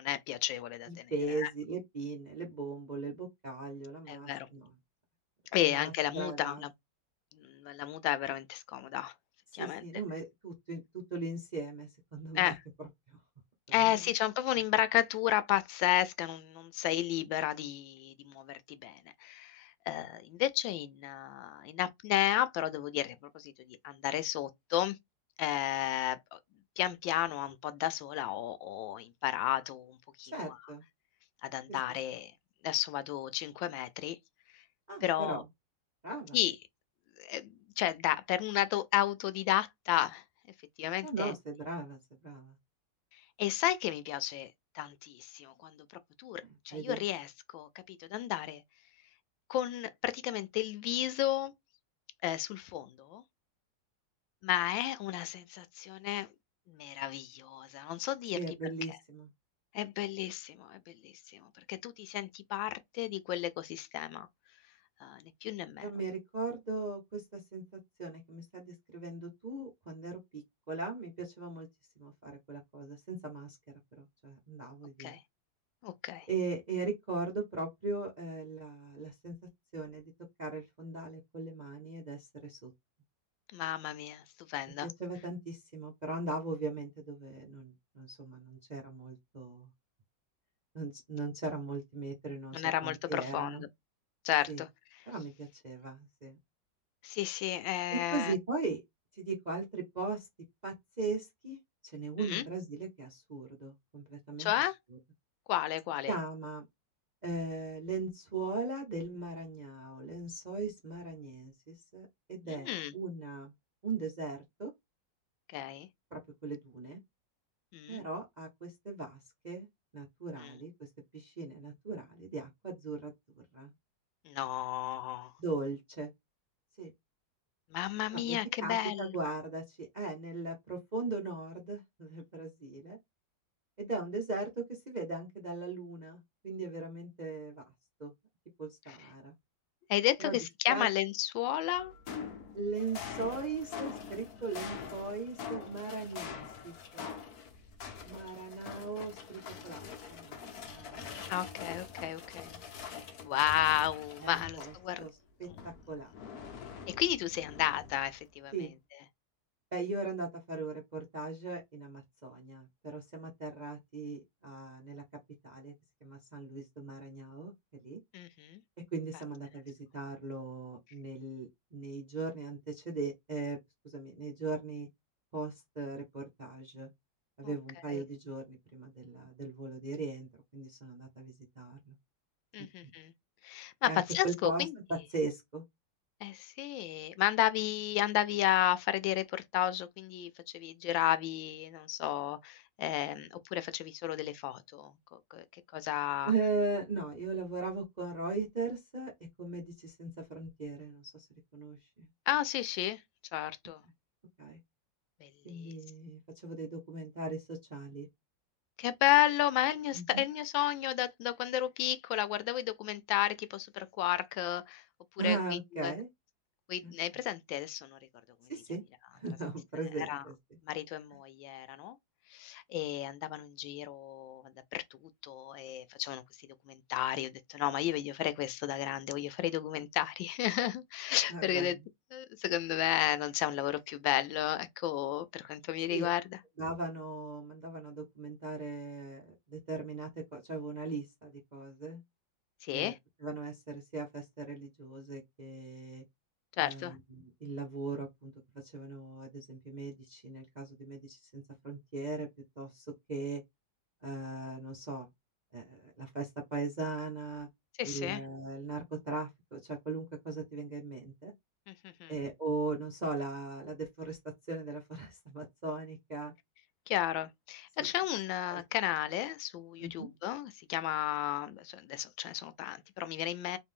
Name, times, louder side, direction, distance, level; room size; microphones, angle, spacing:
voice 1, 0.0-1.1 1.4-1.5 4.1-4.5 5.5-6.7 7.3-9.1 9.5-9.8 12.3-12.6 13.7-25.0 25.4-26.4 26.8-30.6 31.4-32.3 32.6-34.2 35.0-35.4 36.3-36.6 37.2-40.2 40.8-41.3 43.4-44.5 44.7-45.8 46.2-48.6 49.5-51.5 52.2-53.2 54.4-56.3 56.7-58.4 59.7-64.3 65.0-65.9 75.0-75.2 75.8-76.3 83.5-84.2 84.5-84.9 92.5-93.7 94.2-94.7 97.0-98.4 102.2-102.4 104.4-104.8 105.5-106.1 112.5-112.9 115.5-115.9 117.7-118.0 120.4-120.5 124.3-125.3 127.7-129.1 138.9-139.0 139.9-141.9 151.3-152.5 153.2-155.0 156.9-158.5 168.1-168.6 177.4-177.5 177.9-178.0 182.5-183.1 183.4-184.8 186.2-196.3 202.3-203.0 203.3-203.8 205.2-205.7 208.8-214.8 215.2-215.4 215.8-215.9 216.7-218.0 220.1-220.2 220.6-222.0 222.3-226.2 226.7-231.8 232.1-236.4 242.6-243.0 246.6-246.9 257.8-258.2 261.7-262.1 266.9-273.6, left 13 dB, 85° left, 1.3 m, -33 dB
voice 2, 0.9-4.7 5.6-6.6 9.6-12.9 13.7-14.1 30.3-30.8 31.7-31.8 34.9-35.4 36.0-36.4 41.0-42.6 46.4-47.0 58.3-59.3 65.8-67.6 68.0-71.7 72.0-73.6 74.0-75.2 76.3-79.4 79.7-80.1 80.4-82.7 84.8-89.7 90.7-93.6 94.5-94.6 95.1-96.4 97.9-98.8 99.1-100.3 100.6-101.6 101.9-104.5 106.1-106.6 107.2-113.5 113.8-114.7 116.1-117.0 117.9-119.7 119.9-123.1 123.5-123.7 125.4-126.1 126.8-126.9 128.1-133.0 133.8-137.6 138.0-138.1 138.6-139.4 140.2-140.4 140.7-140.9 142.5-147.1 148.0-151.4 152.4-152.6 154.2-154.7 155.0-156.4 158.5-158.7 159.7-165.0 165.4-165.7 166.0-167.5 167.8-168.0 168.9-173.6 173.8-174.9 175.3-176.9 177.4-182.0 183.9-185.6 196.2-199.1 199.4-201.3 201.5-202.1 204.4-204.6 205.4-208.1 209.9-210.2 215.2-216.1 216.8-216.9 218.5-218.8 219.1-220.4 231.3-231.8 235.9-236.1 236.6-242.0 242.7-242.9 243.2-246.0 246.6-252.3 252.6-253.4 254.0-255.1 255.5-257.5 257.8-261.3 262.1-266.3 267.8-267.9 268.5-268.6 269.8-270.1, right 3 dB, 40° right, 0.6 m, -39 dB
sound 1, 141.7-155.1 155.5-158.2, left 7 dB, 60° left, 1.2 m, -45 dB
4.0 x 2.6 x 3.6 m
omnidirectional pair, 2.0 m